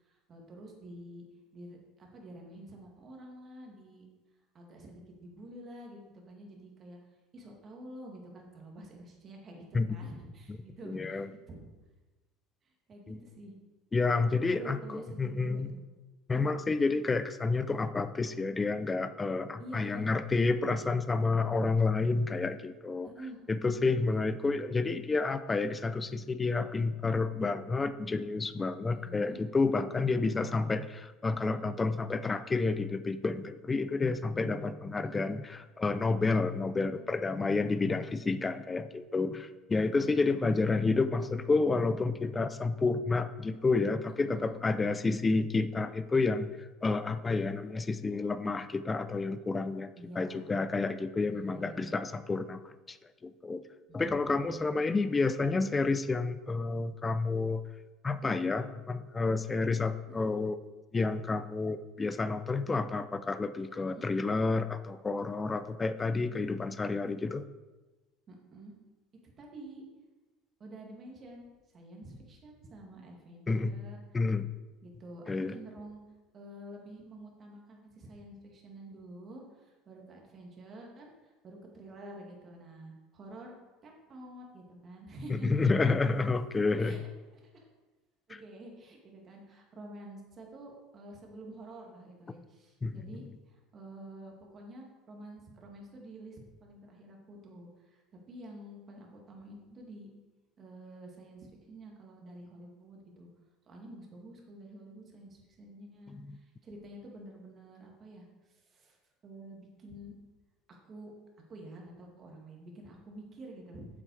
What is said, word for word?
Eh, terus di, di apa diremehin sama orang lah, di agak sedikit dibully lah gitu kan ya. Jadi kayak ih sok tahu lo gitu kan kalau bahasa Indonesia kayak gitu kan. Gitu Ya, gitu. Kayak gitu sih. ya, Kalau jadi menurut aku, Ega seperti apa itu? mm-mm. Memang sih jadi kayak kesannya tuh apatis ya, dia nggak eh, apa ya Iya. ngerti perasaan sama orang lain kayak gitu. Mm-mm. Itu sih menurutku. Jadi dia apa ya, di satu sisi dia pintar banget, jenius banget kayak Mm-mm. gitu. Bahkan dia bisa sampai eh, kalau nonton sampai terakhir ya di The Big Bang Theory itu dia sampai dapat penghargaan eh, Nobel, Nobel perdamaian di bidang fisika kayak gitu. Ya itu sih jadi pelajaran hidup maksudku, walaupun kita sempurna gitu ya, tapi tetap ada sisi kita itu yang eh, apa ya namanya, sisi lemah kita atau yang kurangnya kita Iya, juga kayak gitu ya, memang nggak bisa sempurna manusia gitu. Tapi kalau kamu selama ini biasanya series yang eh, kamu apa ya, eh, series atau yang kamu biasa nonton itu apa? Apakah lebih ke thriller atau horor atau kayak tadi kehidupan sehari-hari gitu? mm-mm. Itu tadi udah di-mention science fiction sama Mm, adventure mm, gitu. Aku oke. cenderung eh, lebih mengutamakan si science fictionan dulu, baru ke adventure, ntar baru ke thriller gitu. Nah, horor ketot gitu kan. Oke. Oke, gitu kan. Romansa tuh eh, sebelum horor lah gitu ya. Jadi eh, pokoknya romance romance tuh di list paling terakhir aku tuh. Tapi yang paling aku utamain tuh di eh, science fictionnya kalau dari Hollywood gitu. Soalnya bagus-bagus kalau dari Hollywood science fictionnya. Ceritanya tuh bener-bener apa ya? eh, bikin aku aku ya nggak tahu ke orang lain bikin aku mikir gitu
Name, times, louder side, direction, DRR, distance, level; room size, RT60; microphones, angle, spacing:
voice 1, 0.0-1.2 1.5-4.0 4.5-7.0 7.3-11.7 12.6-13.6 14.5-15.8 19.6-20.1 23.0-23.4 23.7-24.3 28.9-29.5 30.2-30.6 33.9-34.0 35.0-35.2 36.9-38.0 44.2-44.5 45.0-45.3 50.0-50.6 51.3-52.0 53.9-54.6 60.1-60.3 63.9-64.1 68.3-68.7 69.4-69.8 70.6-71.5 71.7-74.0 74.8-76.0 76.3-83.6 83.8-85.5 86.8-87.0 87.3-87.7 88.3-98.0 98.3-100.1 100.6-103.3 103.7-109.0 109.2-110.2 110.7-111.1 111.5-113.9, right 1 dB, 30° right, 0 dB, 2.0 m, -49 dB
voice 2, 10.9-11.3 13.1-13.2 13.9-15.7 16.3-23.1 23.5-46.5 46.8-49.9 50.2-52.6 52.9-53.0 53.2-53.6 53.9-57.6 58.0-60.6 60.9-67.4 73.5-73.7 74.1-74.5 75.3-75.5 85.3-87.0 92.8-93.0 106.2-106.3, left 3 dB, 15° left, 12 dB, 0.4 m, -30 dB
7.7 x 7.5 x 4.8 m, 1.2 s
cardioid pair, 150°, 0 cm